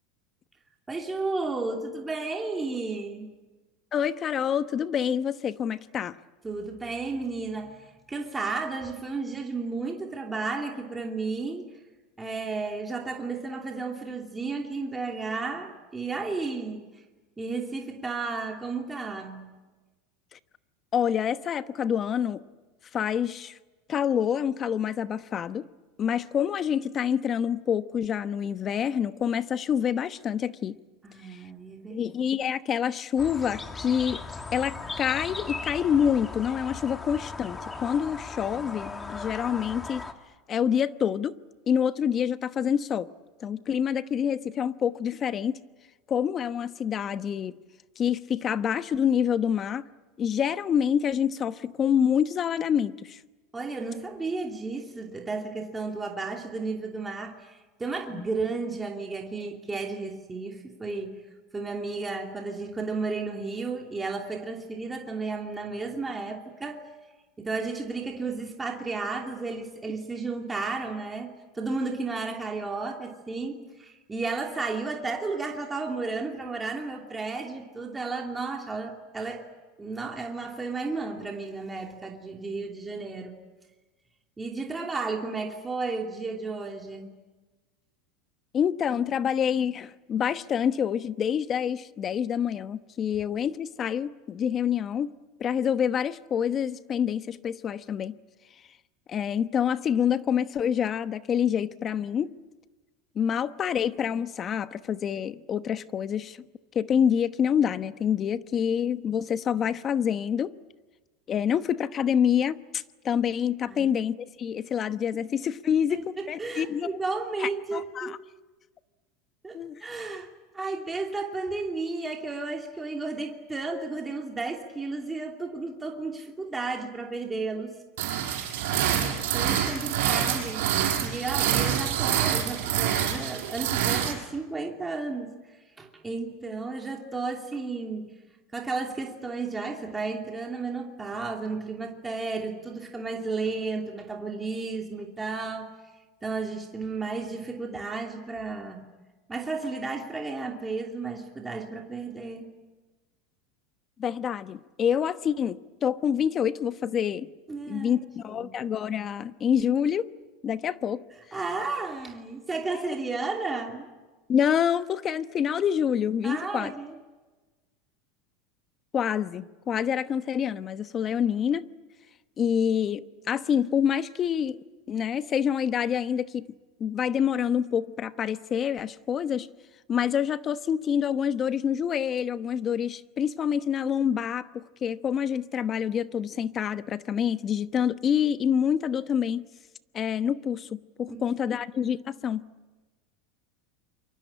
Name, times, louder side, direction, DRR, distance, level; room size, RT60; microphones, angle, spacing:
voice 1, 0.9-3.3 6.4-11.7 12.2-16.8 17.4-19.5 31.0-32.1 53.5-61.2 61.5-66.8 67.4-79.5 79.8-83.4 84.4-87.1 113.7-113.9 115.9-118.2 119.4-120.3 120.5-128.1 128.9-130.7 131.0-135.3 135.8-138.1 138.5-145.7 146.2-148.9 149.3-152.5 157.5-158.4 161.3-163.9 166.2-167.0 191.1-191.2 191.5-191.6, right 3 dB, 15° right, 1 dB, 2.9 m, -33 dB
voice 2, 3.9-6.2 20.3-20.4 20.9-22.4 22.9-23.6 23.9-25.6 26.0-30.8 31.3-31.4 31.9-34.2 34.5-40.1 40.5-41.3 41.7-43.1 43.4-45.6 46.1-47.5 48.0-49.8 50.2-53.2 58.1-58.2 88.5-95.1 95.4-98.1 99.1-102.3 103.1-106.4 106.7-110.5 111.3-116.9 117.4-118.2 119.5-119.8 154.0-157.3 157.7-160.1 160.4-161.0 162.7-162.9 164.3-166.7 168.9-171.6 172.4-174.6 174.9-176.5 176.8-179.5 179.9-189.5 189.9-192.4, left 8 dB, 35° left, 12 dB, 1.1 m, -27 dB
sound 1, 33.2-40.1, left 4 dB, 20° left, 2.4 m, -38 dB
sound 2, 128.0-134.1, right 10 dB, 75° right, 6.2 m, -26 dB
28.5 x 24.0 x 8.7 m, 1.2 s
supercardioid pair, 115°, 0 cm